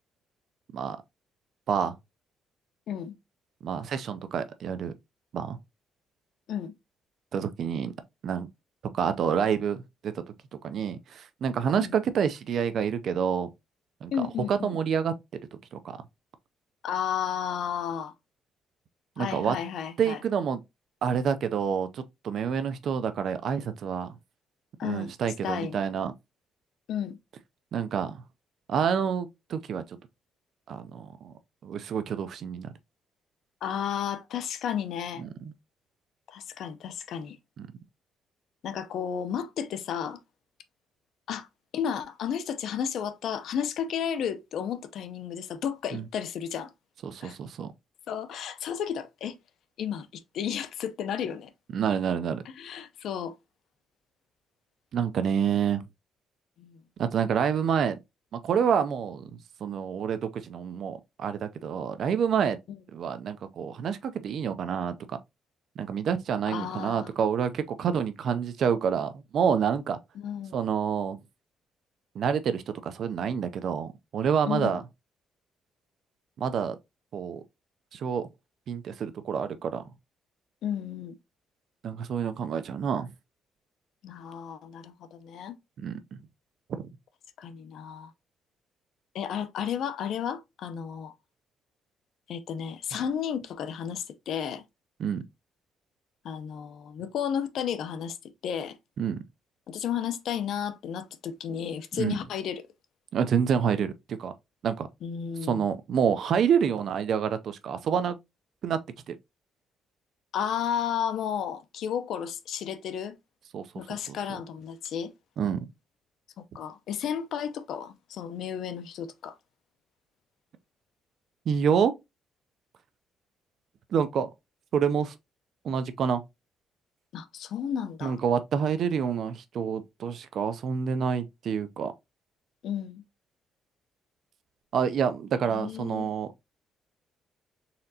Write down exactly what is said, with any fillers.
まあ、バうん。ー、まあ、セッションとかやるバーうん。行った時に、ななんとか、あとライブ出た時とかに、なんか話しうん。かけたい知り合いがいるけど、なんかうん。うん。他のうん。盛り上がってる時とか、ああ、なんか割はいはいはいっていはい。くのもあれだけど、ちょっと目上の人だから挨拶は、うん、しうん。たいけど、みしたい。たいな、うん。なんか、あの時はちょっと、あの、すごい挙動不審になる。ああ、確かにね。うん。確かに確かに。うん。なんかこう、待っててさ、あ、今、あの人たち話終わった、話しかけられるって思ったタイミングでさ、どっかうん行ったりするじゃん。そうそうそうそそう。その時だ、え、今行っていいやつってなるよね。う。なるなるなる。そなんかね、う。うん。あとなんかライブ前、まあこれはもう、その俺独自のもうあれだけど、ライブ前うん。はなんかこう話しかけていいのかなとか、なんか乱しちゃないのかなとあか、俺は結構過度に感じちゃうから、もうなんか、あ、うそん。の、慣れてる人とかそういうのないんだけど、俺はうん。まだ、まだ、こう、小ピンってするところあるから、うん。うん。なんかそういうの考えちゃうな。ああ、なるほどね。うん。確かにな。え、あ、あれはあれはあの、えっとね、さんにんとかで話してて、うん。あの、向こうのふたりが話してて、うん。私も話したいなってなった時に普通にうん。入れる。あ、全然入れる。っていうか、なんか、うーん。その、もう入れるような間柄としか遊ばなくなってきてる。ああ、もう気心し知れてるそうそうそう昔そうそからの友達。う。うん。そっか。え、先輩とかはその目上の人とか。いいよ。なんか、それもす同じかな。あ、そうなんだ。なんか割って入れるような人としか遊んでないっていうか。うん。あ、いや、だかえら、そー、の、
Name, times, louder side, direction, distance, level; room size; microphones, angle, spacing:
voice 1, 3.6-4.9 5.3-5.6 7.3-7.9 8.2-8.5 8.9-10.2 10.6-13.5 14.0-14.1 14.5-15.1 15.7-16.0 19.2-19.6 20.0-20.6 21.0-24.1 24.8-26.1 27.7-28.2 28.7-29.8 30.7-31.3 31.6-32.7 35.2-35.5 37.6-37.7 45.9-46.0 47.0-47.7 51.7-52.4 54.9-55.8 57.0-58.0 58.4-59.3 59.6-62.6 62.9-65.2 65.8-70.0 70.5-71.2 72.2-74.8 76.4-76.8 77.1-77.4 77.9-78.3 78.7-79.8 81.8-83.1 85.8-86.2 86.8-86.9 95.0-95.2 99.0-99.2 101.9-102.2 103.1-103.9 104.2-104.3 104.6-104.9 105.4-108.2 108.6-108.8 109.1-109.2 113.5-113.6 114.3-114.4 115.4-115.7 121.5-121.9 123.9-124.3 124.7-125.1 125.6-126.2 128.0-131.9 134.7-136.3, right 7 dB, 55° right, 0.4 m, -28 dB
voice 2, 14.1-14.8 16.8-18.1 19.2-20.2 24.8-25.1 25.4-25.8 26.9-27.2 33.6-35.2 36.3-37.4 38.6-40.2 41.3-41.5 41.7-46.7 47.2-47.4 48.1-49.4 49.8-51.5 52.5-53.4 56.6-56.8 66.5-67.1 70.2-70.6 74.5-74.8 80.6-81.2 84.0-85.6 87.4-88.1 89.1-91.1 92.3-94.6 96.2-98.2 98.4-98.8 99.7-102.7 105.0-105.7 110.3-113.2 113.8-115.1 116.5-119.3 127.1-128.2 132.6-133.0 135.4-136.1, left 8 dB, 65° left, 0.6 m, -33 dB
4.2 x 3.7 x 2.7 m
cardioid pair, 155°, 0 cm